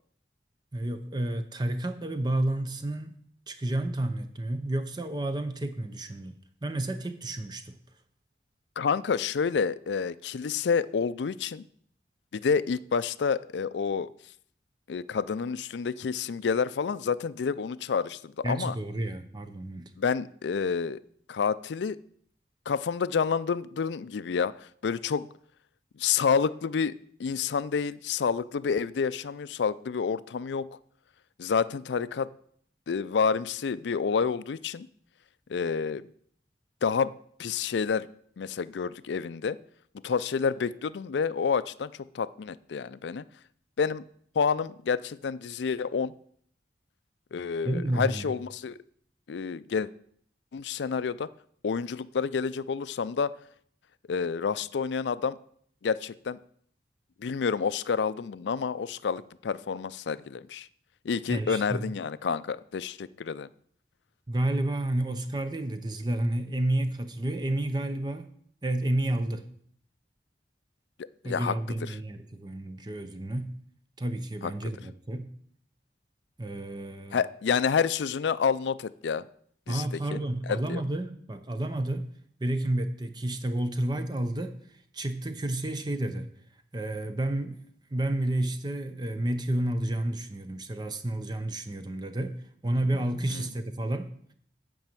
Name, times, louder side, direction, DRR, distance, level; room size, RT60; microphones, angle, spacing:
voice 1, 0.7-3.1 3.5-6.3 6.6-7.7 18.4-19.9 47.6-48.3 61.3-61.9 64.3-68.3 68.6-69.5 71.2-73.5 74.0-75.3 76.4-77.2 79.7-82.1 82.4-84.6 84.9-86.3 86.7-87.6 87.9-92.4 92.6-94.1, right 1 dB, 25° right, 9 dB, 0.7 m, -30 dB
voice 2, 8.8-11.6 12.3-14.1 14.9-18.8 20.0-21.0 21.3-22.0 22.7-25.3 26.0-30.7 31.4-32.3 32.9-34.9 35.5-36.1 36.8-37.1 37.4-38.1 38.4-39.6 40.0-43.2 43.8-44.0 44.3-46.1 47.3-48.8 49.3-49.9 50.5-51.3 51.6-53.3 54.1-55.4 55.8-56.4 57.2-60.7 61.0-63.5 71.2-72.0 74.4-74.5 77.1-79.3 79.7-80.2 80.5-80.8 93.3-93.5, left 6 dB, 85° left, 17 dB, 0.4 m, -29 dB
8.9 x 5.3 x 7.5 m, 0.62 s
head